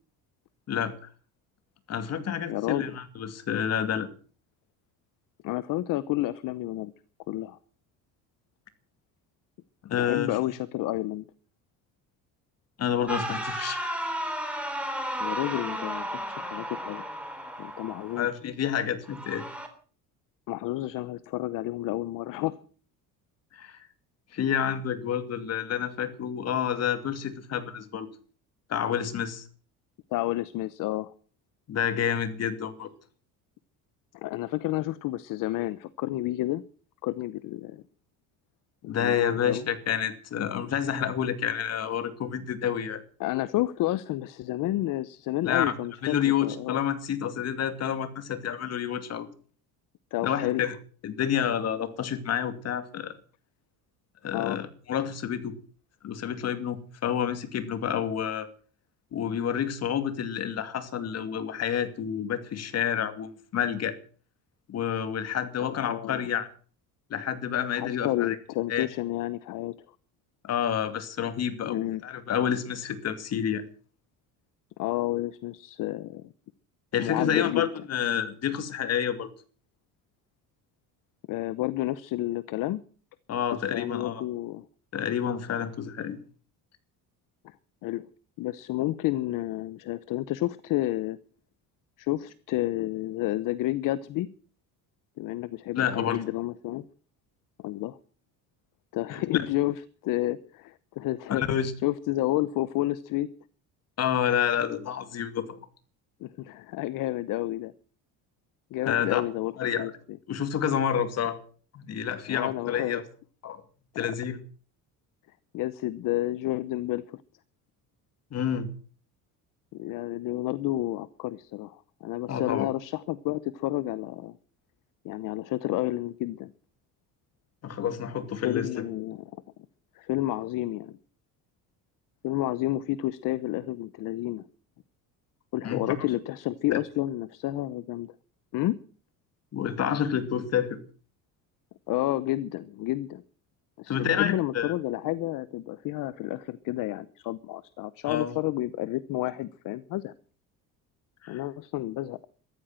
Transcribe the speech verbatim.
لا، انا اتفرجت على حاجات يا كتير راجل، ليوناردو بس لا ده لا. انا اتفرجت على كل افلام ليوناردو كلها. أه بحب قوي في... شاتر ايلاند. انا برضه ما سمعتوش. يا راجل انت ما شفتش الحاجات الحلوه؟ انت آه، محظوظ. في في حاجات في تاني. محظوظ عشان هتتفرج عليهم لاول مره. في عندك برضه اللي انا فاكره اه ذا بيرسيت اوف هابينس برضه، بتاع ويل سميث. بتاع ويل سميث، اه. ده جامد جدا برضه. انا فاكر ان انا شفته بس زمان، فكرني بيه كده. فكرني بال... ده يا بالجو. باشا كانت آه، مش عايز احرقه لك يعني، هو ريكومندد قوي يعني. انا شفته اصلا بس زمان زمان لا قوي، فمش اعمل له ري فاكره واتش فاه. طالما نسيت، اصل ده طالما اتنسيت يعمل له ري واتش على طول. ده طب واحد حلو. كان الدنيا لطشت معاه وبتاع، ف اه. آه، مراته سابته وسابت له ابنه، فهو مسك ابنه بقى و... وبيوريك صعوبة ال- اللي حصل و- وحياته، وبات في الشارع وفي ملجأ و... ولحد هو كان عبقري اه، يعني، لحد بقى ما قدر يقف على حصل رجله تاني. ترانزيشن يعني في حياته. اه بس رهيب بقى، وانت امم. عارف بقى ويل سميث في التمثيل يعني. اه، ويل سميث آه، هي الفكرة معبر تقريبا برضه جدا. ان دي قصة حقيقية برضه. آه، برضو نفس الكلام. اه قصة تقريبا، يعني اه برضو. تقريبا فعلا قصة حقيقية. حلو. بس ممكن آه، مش عارف. طب انت شفت آه، شفت ذا جريت جاتسبي؟ بما انك بتحب لا الحاجات برضه. الدراما شوية. الله. طيب شفت انا مش شفت ذا وولف اوف وول ستريت؟ اه لا لا، ده ده عظيم ده طبعا. جامد أوي ده. ده جامد ده أوي ذا وولف عبقري اوف وول يعني، ستريت. وشفته كذا مرة بصراحة. يعني لا، في اه، انا عبقرية بقى بصراحة. تلازيم. جسد جوردن بيلفورت. امم. يعني ليوناردو عبقري الصراحة. أنا اه بس أنا طبعا. أرشح لك بقى تتفرج على، يعني على شاتر أيلاند جدا. خلاص نحطه في فيلم الليست. فيلم عظيم يعني. فيلم عظيم وفيه تويستاية في الآخر بنت لذينة. انت والحوارات اللي عاشق بتحصل فيه للتوستات، أصلا نفسها جامدة. أمم؟ وانت عاشق للتوستات. اه، جدا جدا. طب بس انت ايه بحب رايك لما اتفرج في على حاجة تبقى فيها في الآخر كده يعني صدمة. أصلا مش هقعد اه أتفرج ويبقى الريتم واحد، فاهم؟ هزهق. أنا أصلا بزهق.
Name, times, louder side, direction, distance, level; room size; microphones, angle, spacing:
voice 1, 1.9-4.1 9.8-10.3 12.8-14.0 14.5-14.7 18.2-19.4 23.5-23.8 24.3-28.1 28.7-29.5 31.7-32.9 38.9-43.0 45.4-45.7 46.0-49.3 50.2-50.7 51.0-53.1 54.2-55.5 56.0-58.5 59.1-63.9 64.7-66.5 67.1-68.4 68.7-68.9 70.4-73.6 76.9-79.3 83.3-84.2 84.9-86.2 95.7-96.2 99.1-99.2 101.3-101.7 104.0-105.6 108.8-109.2 109.6-109.9 110.3-111.4 111.7-113.0 113.4-113.6 114.0-114.4 118.3-118.7 122.3-122.7 127.6-128.8 135.6-135.8 136.7-136.8 139.5-140.8 143.9-144.7 148.0-148.3 151.2-151.4, left 9 dB, 45° left, 2.5 m, -29 dB
voice 2, 2.5-3.0 5.4-6.9 7.3-7.6 9.9-11.2 15.2-17.1 17.6-18.3 20.5-22.6 30.1-31.1 34.1-36.6 37.0-37.8 38.8-39.7 43.2-46.8 50.1-50.6 54.3-54.6 65.6-66.2 67.8-69.7 71.7-72.0 74.8-76.3 77.0-77.8 81.3-82.8 83.5-84.6 87.8-88.1 88.4-91.2 92.0-94.3 95.2-96.9 97.6-98.0 98.9-101.4 101.8-103.3 106.2-107.7 108.7-109.5 109.8-110.2 112.3-113.0 115.5-117.2 119.7-124.4 125.0-126.5 128.4-129.3 130.0-131.0 132.2-134.4 135.5-138.1 138.5-138.8 141.9-143.2 143.8-150.1 151.3-152.3, left 16 dB, 65° left, 0.9 m, -30 dB
sound 1, 13.1-18.2 19.1-19.7, equal, 5° right, 3.6 m, -33 dB
14.0 x 13.5 x 7.7 m
cardioid pair, 145°, 36 cm